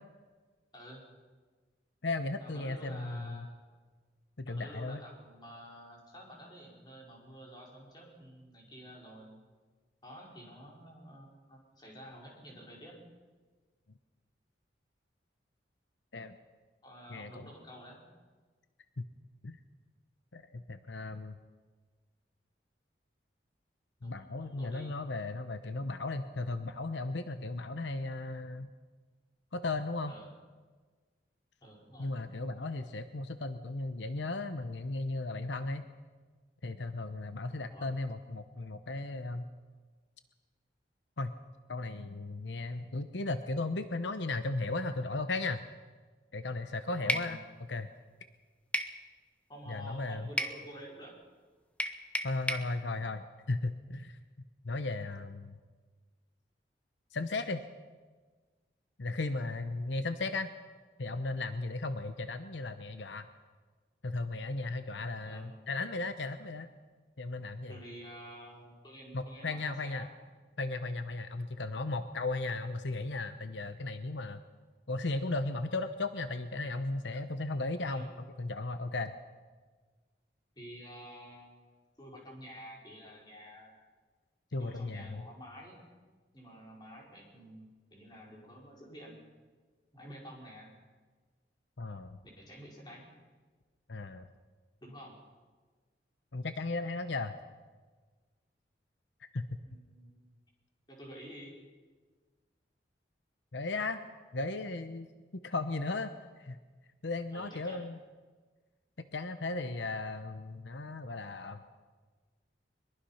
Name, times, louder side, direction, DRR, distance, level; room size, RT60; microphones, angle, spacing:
voice 1, 0.7-1.0 2.4-3.6 4.5-9.4 10.0-13.0 16.8-18.0 24.0-24.9 30.1-30.3 31.6-32.2 37.7-37.9 46.9-47.4 49.5-51.1 59.1-59.6 65.2-65.6 67.7-70.2 77.8-78.1 80.6-81.6 82.0-83.7 84.6-85.9 86.3-89.2 89.9-90.7 92.4-93.1 94.8-95.2 99.7-100.2 100.9-101.5 107.3-107.8, equal, 25° left, -2 dB, 5.0 m, -50 dB
voice 2, 2.0-3.5 4.4-5.0 16.1-16.4 17.1-17.5 19.0-19.1 19.4-19.6 20.3-21.4 24.0-28.7 29.5-30.1 32.0-35.9 36.6-39.5 41.2-41.3 41.7-45.7 46.3-47.9 49.7-50.3 52.2-54.2 54.6-55.6 57.1-57.6 59.0-60.5 61.0-63.3 64.0-66.7 67.2-67.8 69.1-70.1 70.6-74.4 74.9-78.1 78.4-79.1 84.5-85.3 91.8-92.2 93.9-94.3 96.3-97.3 99.3-99.5 103.5-104.0 104.3-105.1 105.3-106.6 107.0-108.0 109.1-111.6, left 2 dB, 80° left, 9 dB, 0.9 m, -36 dB
sound 1, 47.1-47.3 48.7-49.0 50.4-50.6 51.8-52.7, left 1 dB, 5° left, 0.8 m, -32 dB
22.5 x 22.0 x 5.7 m, 1.4 s
head